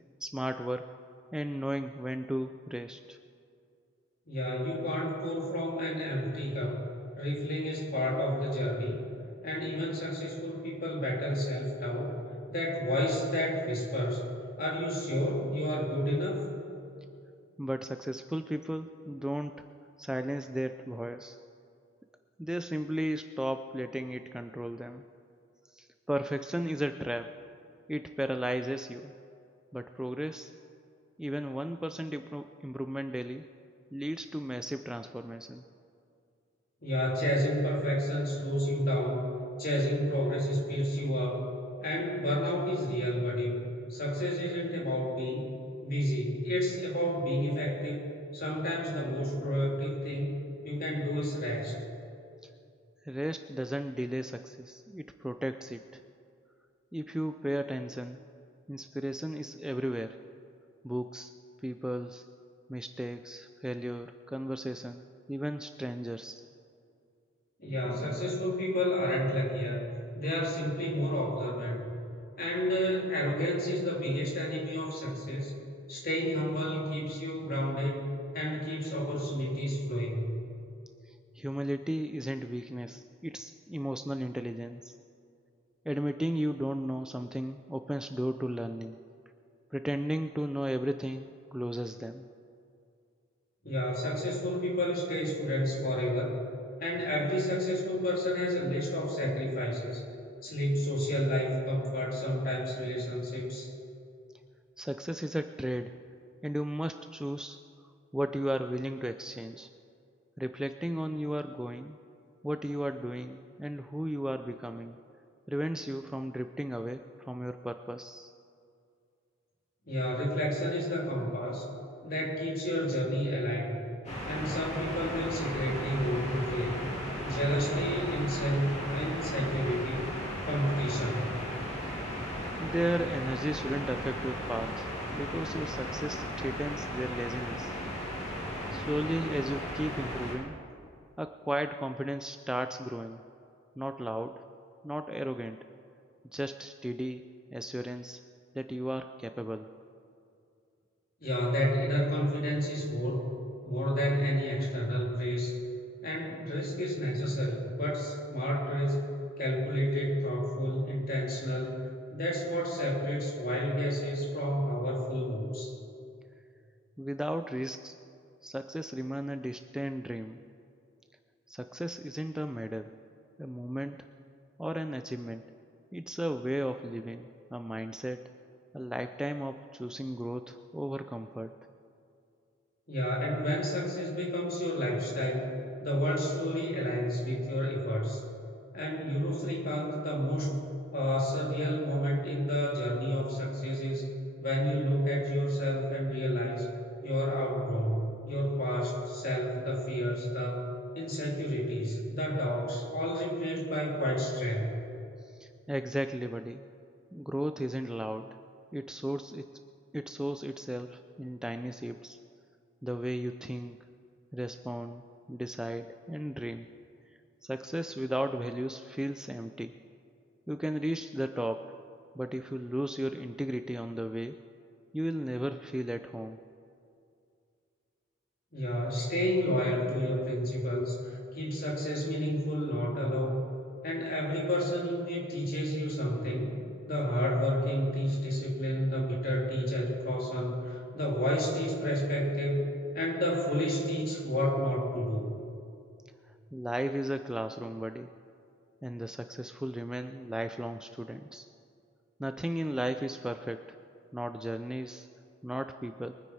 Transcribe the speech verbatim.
smart work, and knowing when to rest. Yeah, you can't pour from an empty cup. Refilling is part of the journey, and even successful people battle self doubt. That voice that whispers, are you sure you are good enough? But successful people don't silence that voice, they simply stop letting it control them. Perfection is a trap, it paralyzes you. But progress, even one percent impro- improvement daily, leads to massive transformation. Yeah, chasing perfection slows you down, chasing progress speeds you up, and burnout is real, buddy. Success isn't about being busy, it's about being effective. Sometimes the most productive thing you can do is rest. Rest doesn't delay success, it protects it. If you pay attention, inspiration is everywhere: books, peoples, mistakes, failure, conversation, even strangers. Yeah, successful people aren't luckier, they are simply more observant. And uh, arrogance is the biggest enemy of success. Staying humble keeps you grounded and keeps opportunities flowing. Humility isn't weakness, it's emotional intelligence. Admitting you don't know something opens door to learning. Pretending to know everything closes them. Yeah, successful people stay students forever. And every successful person has a list of sacrifices: sleep, social life, comfort, sometimes relationships. Success is a trade, and you must choose what you are willing to exchange. Reflecting on you are going, what you are doing, and who you are becoming prevents you from drifting away from your purpose. Yeah, reflection is the compass that keeps your journey aligned. And some people will secretly root to fail. Jealousy, insen- insecurity, competition. Their energy shouldn't affect your path because your success threatens their laziness. Slowly, as you keep improving, a quiet confidence starts growing. Not loud, not arrogant, just steady assurance that you are capable. Yeah, that inner confidence is worth more than any external praise. And risk is necessary, but smart risk, calculated, thoughtful, intentional. That's what separates wild guesses from powerful moves. Without risks, success remains a distant dream. Success isn't a medal, a moment, or an achievement. It's a way of living, a mindset, a lifetime of choosing growth over comfort. Yeah, and when success becomes your lifestyle, the world slowly aligns with your efforts. And you know, Srikant, the most uh, surreal moment in the journey of success is when you look at yourself and realize you're outgrown your past self, the fears, the insecurities, the doubts, all replaced by quiet strength. Exactly, buddy. Growth isn't loud. It shows it, it shows itself in tiny shifts. The way you think, respond, decide, and dream. Success without values feels empty. You can reach the top, but if you lose your integrity on the way, you will never feel at home. Yeah, staying loyal to your principles keeps success meaningful, not alone. And every person you meet teaches you something. The hardworking teach discipline, the bitter teach caution, the wise teach perspective, and the foolish teach what not to do. Life is a classroom, buddy, and the successful remain lifelong students. Nothing in life is perfect, not journeys, not people,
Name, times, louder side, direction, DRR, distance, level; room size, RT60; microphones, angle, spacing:
voice 1, 0.2-1.0 1.3-3.2 17.6-19.7 20.0-21.4 22.4-25.0 25.7-27.4 27.9-29.1 29.7-30.5 31.2-33.5 33.9-35.6 53.0-56.0 56.9-58.2 58.7-60.2 60.8-61.3 61.6-62.3 62.7-65.0 65.3-66.4 81.1-85.0 85.9-88.9 89.7-92.3 104.8-105.9 106.4-107.6 108.1-109.7 110.4-112.0 112.4-115.0 115.5-118.3 132.6-137.8 138.2-140.6 141.2-143.2 143.8-144.4 144.8-145.6 146.3-147.3 147.5-148.2 148.5-149.7 167.0-167.9 168.4-170.4 171.5-172.9 173.4-174.1 174.6-175.4 175.9-178.3 178.7-181.6 205.2-206.6 207.1-208.4 208.7-209.6 209.9-212.2 212.8-213.8 214.3-215.0 215.3-216.7 217.4-219.7 220.5-221.7 222.1-224.4 224.9-226.4 246.5-248.1 248.8-251.5 252.2-253.8 254.1-255.1 255.4-256.1, equal, 5° right, 7 dB, 0.3 m, -35 dB
voice 2, 4.3-6.9 7.2-9.0 9.4-12.1 12.5-14.3 14.6-16.4 36.8-39.2 39.6-41.5 41.8-45.5 45.8-48.0 48.3-50.3 50.6-51.8 67.6-71.9 72.4-75.5 75.9-78.0 78.3-80.4 93.6-96.4 96.8-100.0 100.4-103.7 119.9-121.6 122.0-123.8 124.3-126.8 127.2-130.1 130.4-131.4 151.2-153.2 153.6-155.5 156.0-159.1 159.4-161.8 162.1-165.7 182.9-185.5 185.8-188.2 188.7-190.5 190.9-194.1 194.4-196.7 197.0-200.7 200.9-204.8 228.5-233.4 233.8-236.5 236.9-242.6 242.9-245.4, equal, 50° left, -3 dB, 3.3 m, -30 dB
sound 1, 124.0-140.3, equal, 35° left, 3.0 m, -36 dB
23.0 x 9.6 x 4.7 m, 2.4 s
head